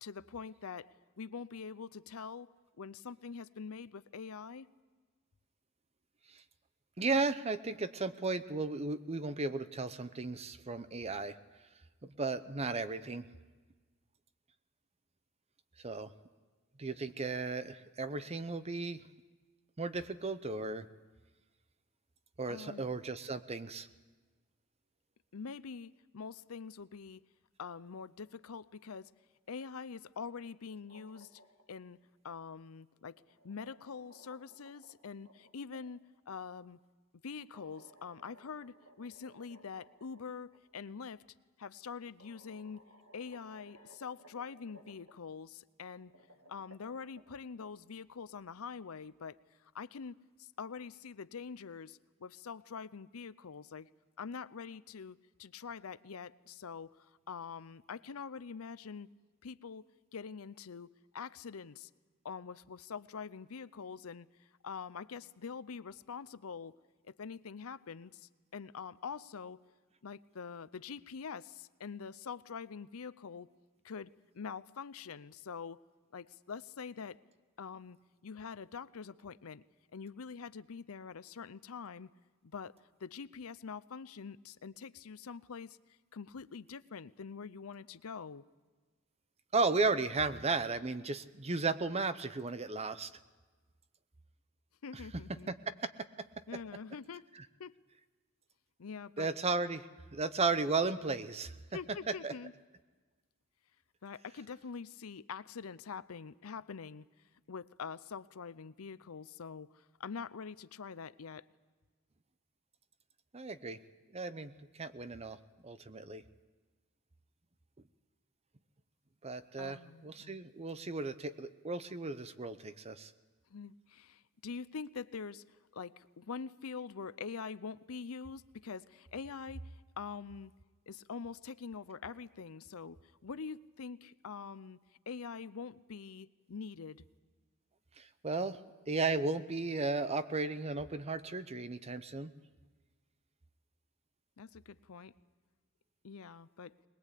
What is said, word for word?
to the point that we won't be able to tell when something has been made with A I? Yeah, I think at some point we'll, we we won't be able to tell some things from A I, but not everything. So, do you think uh, everything will be more difficult, or or s- Um, or just some things? Maybe most things will be um, more difficult because A I is already being used in um, like medical services and even um, vehicles. Um, I've heard recently that Uber and Lyft have started using A I self driving vehicles, and um, they're already putting those vehicles on the highway. But I can s- already see the dangers with self driving vehicles. Like, I'm not ready to to try that yet, so um, I can already imagine people getting into accidents um, with with self driving vehicles, and um, I guess they'll be responsible if anything happens. And um, also, like the the G P S in the self driving vehicle could malfunction. So, like, s- let's say that um, you had a doctor's appointment and you really had to be there at a certain time, but the G P S malfunctions and takes you someplace completely different than where you wanted to go. Oh, we already have that. I mean, just use Apple Maps if you want to get lost. Yeah, but That's already that's already well in place. I, I could definitely see accidents happening happening with uh, self-driving vehicles. So I'm not ready to try that yet. I agree. I mean, we can't win it all ultimately, but uh, we'll Um, see. We'll see what it ta- we'll see where this world takes us. Do you think that there's like one field where A I won't be used because A I um is almost taking over everything. So where do you think um A I won't be needed? Well, A I won't be uh, operating on open heart surgery anytime soon. That's a good point. Yeah, but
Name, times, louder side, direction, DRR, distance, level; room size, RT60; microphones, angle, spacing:
voice 1, 0.0-0.9 1.2-4.7 22.5-22.8 25.3-27.2 27.6-29.1 29.5-31.4 31.7-32.0 32.2-36.8 37.2-41.2 41.6-42.8 43.1-46.1 46.5-49.4 49.7-53.9 54.2-59.1 59.4-59.8 60.1-61.9 62.2-64.3 64.6-66.8 67.1-69.6 70.0-73.5 73.8-75.8 76.1-77.2 77.6-78.0 78.2-79.6 79.9-82.1 82.4-85.8 86.1-88.4 94.8-95.5 96.5-97.3 97.6-97.7 98.8-99.3 101.7-102.5 104.0-107.0 107.5-111.5 119.6-120.4 123.5-125.4 125.7-129.7 130.0-130.5 130.9-134.8 135.1-137.0 144.4-145.1 146.0-146.7, left 5 dB, 85° left, 16 dB, 0.6 m, -45 dB
voice 2, 7.0-11.4 12.0-13.2 15.8-16.1 16.8-19.0 19.8-20.9 22.4-23.9 89.5-93.1 95.5-95.6 96.2-96.3 99.2-101.5 102.1-102.3 113.3-113.8 114.1-115.4 115.6-116.2 119.2-123.1 138.0-138.6 138.9-142.3, right 3 dB, 30° right, 12 dB, 0.8 m, -35 dB
sound 1, 30.6-31.8 32.9-35.8 37.4-40.2 40.5-40.6 41.7-41.8 42.2-45.1 45.9-47.6, right 1 dB, 70° right, 3.6 m, -60 dB
21.5 x 21.0 x 8.3 m, 1.4 s
head